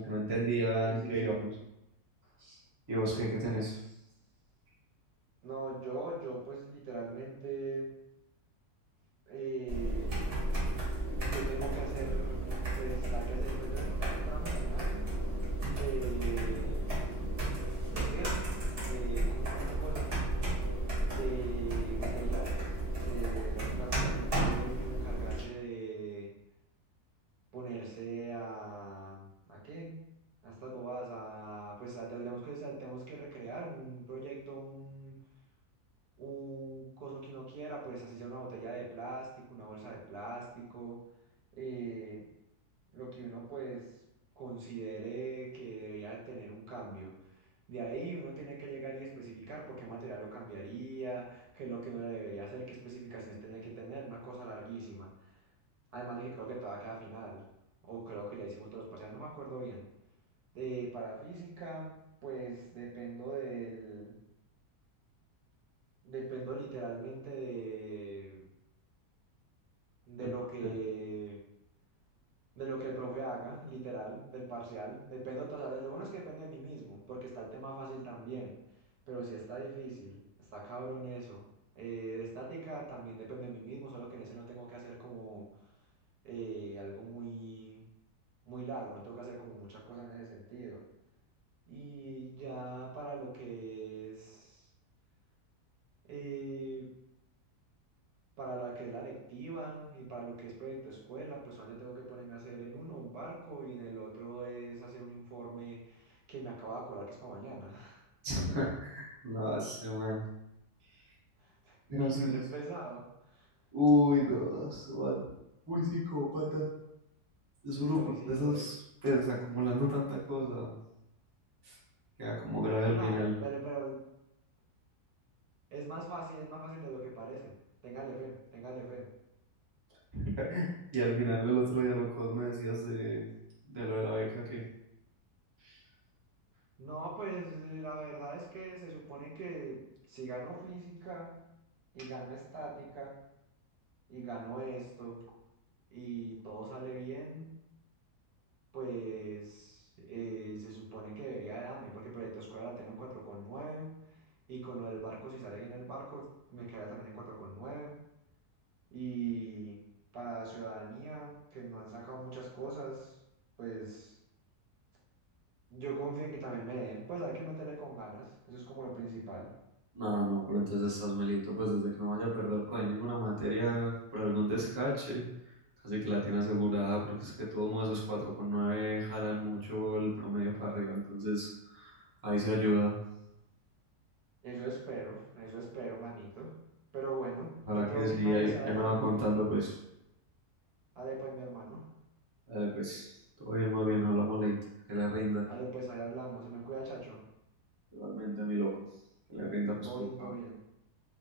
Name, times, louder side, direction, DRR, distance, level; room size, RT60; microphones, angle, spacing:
voice 1, 0.0-1.5 2.4-2.6 2.9-3.8 70.2-70.3 108.2-110.2 111.9-112.4 113.7-115.2 115.7-116.7 117.6-118.0 118.3-118.7 119.0-120.8 121.6-121.8 122.2-123.4 130.1-133.3 133.7-134.6 135.6-135.8 169.9-175.3 175.8-181.9 182.2-183.0 187.7-189.8 192.5-193.2 193.4-194.6 194.9-195.5 197.9-198.7 199.3-200.3, equal, 30° right, -6 dB, 0.5 m, -32 dB
voice 2, 0.8-1.4 5.4-7.9 9.3-10.2 11.2-15.0 15.7-16.9 17.9-18.5 18.8-20.1 21.0-22.8 23.0-26.3 27.5-30.0 30.4-35.2 36.2-41.0 41.5-42.3 42.9-43.9 44.4-47.1 47.7-55.1 55.9-57.4 57.8-59.8 60.5-61.9 62.2-64.2 66.0-68.4 70.1-71.4 72.6-78.6 79.1-80.2 80.5-81.4 81.8-85.5 86.2-87.8 88.5-90.8 91.7-94.7 96.1-96.9 98.4-108.0 111.4-113.0 113.3-113.5 117.7-118.7 122.9-124.0 125.7-127.5 127.8-129.1 136.8-141.4 141.9-143.2 144.1-145.2 145.9-147.6 148.7-153.9 154.5-158.0 158.9-159.8 160.1-163.2 163.6-164.2 165.7-169.5 184.4-186.6 186.9-189.4 191.0-191.9 195.5-197.2 199.8-200.6, right 3 dB, 75° right, -3 dB, 1.3 m, -42 dB
sound 1, 9.7-25.4, right 1 dB, 45° right, 0.9 m, -33 dB
3.0 x 2.5 x 2.5 m, 0.85 s
omnidirectional pair, 1.7 m